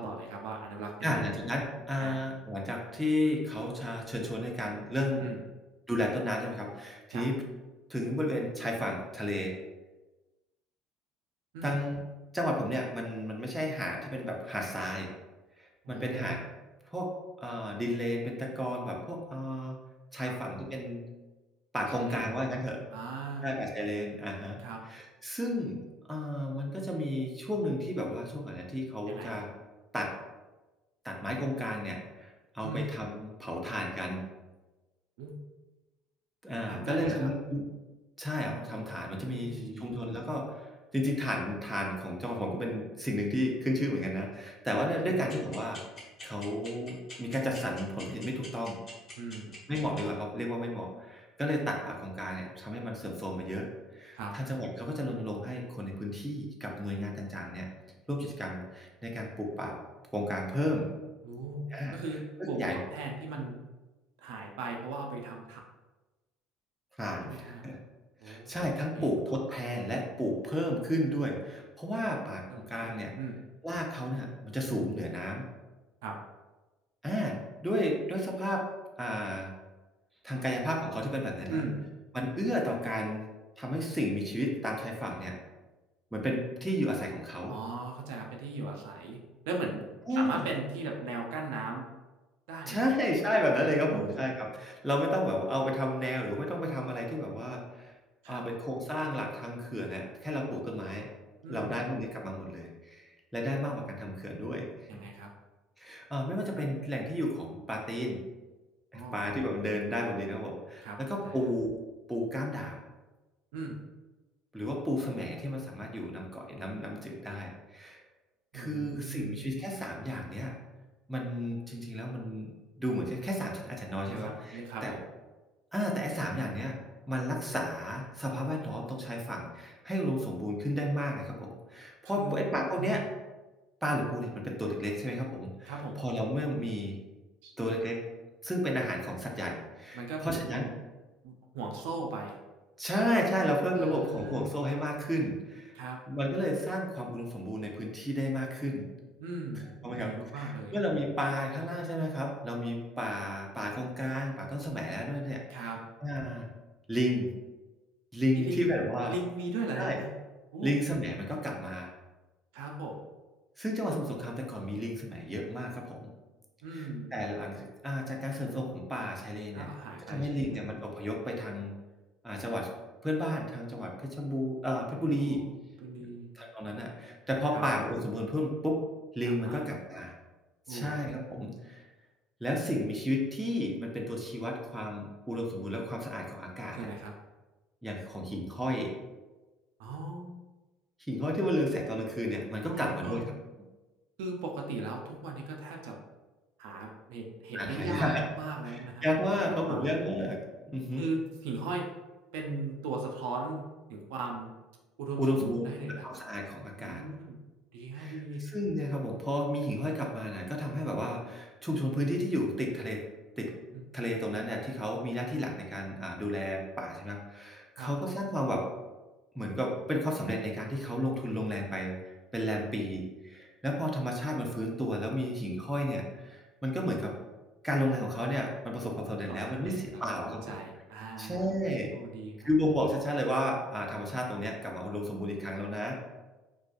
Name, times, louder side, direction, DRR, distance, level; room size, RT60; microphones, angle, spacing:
voice 1, 0.0-1.2 2.0-2.2 5.2-5.4 7.1-7.2 11.5-11.7 15.8-16.4 20.2-20.3 21.9-22.3 22.9-23.5 24.6-24.8 29.1-29.4 32.6-32.8 35.2-35.3 36.7-37.3 39.1-39.9 45.0-45.3 49.2-49.6 54.1-54.3 61.2-61.6 61.9-62.2 62.5-63.6 64.2-65.6 67.2-67.7 68.2-68.5 69.0-69.1 72.0-72.1 72.5-73.4 76.0-76.1 80.3-80.4 81.5-81.8 87.5-89.2 89.5-89.8 90.1-91.9 92.5-92.9 93.7-94.2 98.2-98.4 101.4-101.8 104.9-105.3 108.9-109.2 110.8-111.0 111.2-111.4 113.5-113.7 118.5-119.4 124.1-125.0 132.1-132.4 132.8-132.9 135.6-136.0 137.4-137.5 139.9-140.7 141.2-142.4 143.8-144.5 145.7-146.0 149.2-150.7 155.5-155.8 158.4-158.7 159.1-160.1 160.5-160.8 162.5-163.0 166.6-167.1 169.5-170.5 174.9-175.5 175.8-176.3 177.5-177.6 179.5-179.6 180.7-181.0 186.7-187.1 189.8-190.4 192.7-193.2 194.2-196.0 196.6-198.1 198.4-199.1 199.4-199.9 201.0-201.9 202.3-203.6 203.9-204.5 205.0-206.2 206.8-207.4 207.7-208.4 213.7-213.8 217.8-217.9 222.6-222.7 229.3-231.6 231.9-232.5, right 3 dB, 85° right, 2 dB, 0.3 m, -38 dB
voice 2, 1.0-5.3 5.9-7.4 7.9-9.5 11.6-12.0 12.3-15.1 15.6-16.4 16.9-17.1 17.4-19.8 20.1-21.0 21.7-22.8 23.4-24.6 24.9-25.8 26.1-29.5 29.9-30.1 31.0-34.2 36.4-37.7 38.2-45.8 46.2-48.8 49.7-57.7 58.1-59.8 60.1-60.9 61.7-62.0 62.4-62.8 67.0-67.8 68.2-73.1 73.6-75.5 77.0-78.6 79.0-79.5 80.2-81.6 82.1-83.3 83.6-85.4 86.1-87.6 90.1-90.5 92.7-97.9 98.3-101.1 101.5-103.1 103.3-104.7 105.8-108.2 108.9-112.8 114.5-118.0 118.5-120.6 121.1-122.5 122.8-124.9 125.7-126.8 127.1-133.0 133.8-137.0 137.6-138.0 138.4-140.7 142.8-145.8 146.1-148.9 149.8-155.7 156.0-156.5 156.9-157.3 158.1-159.1 159.8-160.0 160.6-161.9 163.6-166.1 166.7-169.7 170.1-171.7 172.2-172.7 173.0-175.4 176.0-176.1 176.3-178.8 179.1-180.1 180.7-181.8 182.4-186.9 187.8-188.9 191.1-193.2 197.5-198.2 198.7-198.8 199.0-200.4 200.7-201.1 205.2-205.7 206.0-207.0 207.9-213.0 213.4-213.5 213.9-218.6 219.3-227.2 227.6-230.6 231.2-231.9 232.4-235.9, equal, 5° right, -1 dB, 0.5 m, -33 dB
sound 1, 45.3-50.0, left 1 dB, 35° left, 1.2 m, -45 dB
2.4 x 2.2 x 2.4 m, 1.2 s
supercardioid pair, 95°, 0 cm